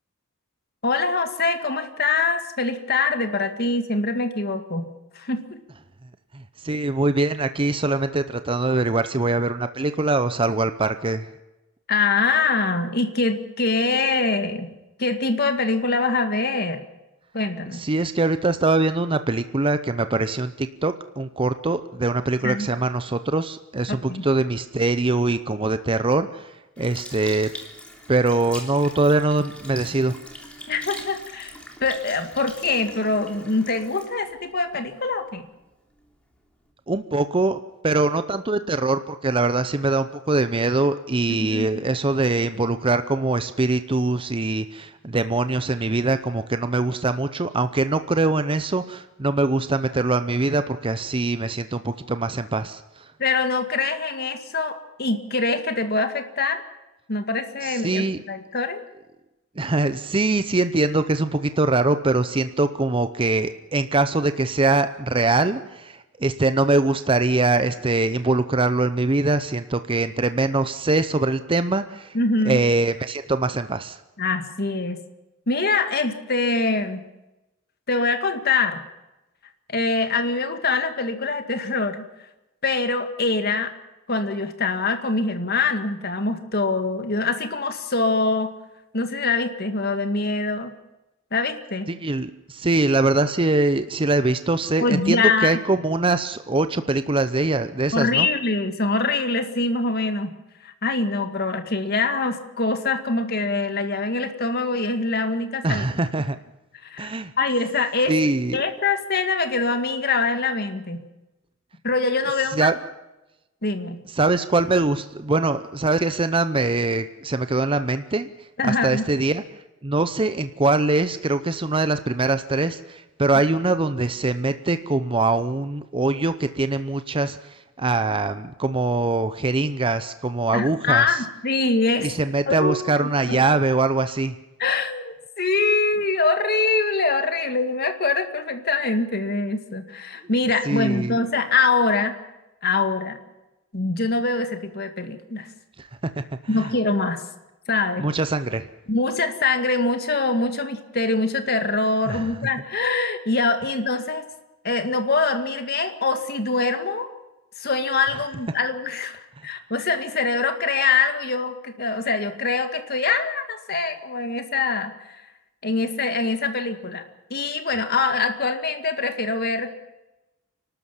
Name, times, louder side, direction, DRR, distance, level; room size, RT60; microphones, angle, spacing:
voice 1, 0.8-4.9 5.2-5.6 11.9-14.7 15.0-16.8 17.3-17.8 22.4-22.7 23.9-24.2 30.7-35.5 41.4-41.7 53.2-56.6 57.1-58.8 72.1-72.6 74.2-75.0 75.5-77.1 77.9-78.8 79.7-82.1 82.6-83.7 84.1-88.5 88.9-90.7 91.3-91.9 94.8-95.6 97.9-100.3 100.6-105.9 106.8-108.1 108.5-111.0 111.8-112.7 113.6-114.0 118.6-119.1 130.5-132.1 132.5-133.6 134.6-142.2 142.6-143.2 143.7-145.5 146.5-147.2 147.7-148.0 148.9-154.3 154.6-157.1 157.6-165.2 165.6-167.0 167.3-169.7, left 3 dB, 50° left, 8 dB, 2.0 m, -24 dB
voice 2, 6.3-11.3 17.7-27.5 28.1-30.2 36.9-53.1 57.6-58.2 59.6-72.2 72.4-74.0 91.9-98.3 105.6-106.4 107.0-107.3 108.1-108.6 112.5-112.7 114.1-119.4 119.8-131.2 132.0-134.4 140.6-141.2 145.8-146.2 146.5-146.7 148.0-148.7 152.1-152.3, right 2 dB, 25° right, 11 dB, 0.7 m, -23 dB
Sink (filling or washing) / Liquid, 26.8-35.3 36.0-36.1, left 1 dB, 5° left, 3.2 m, -41 dB
29.0 x 13.0 x 7.3 m, 0.99 s
head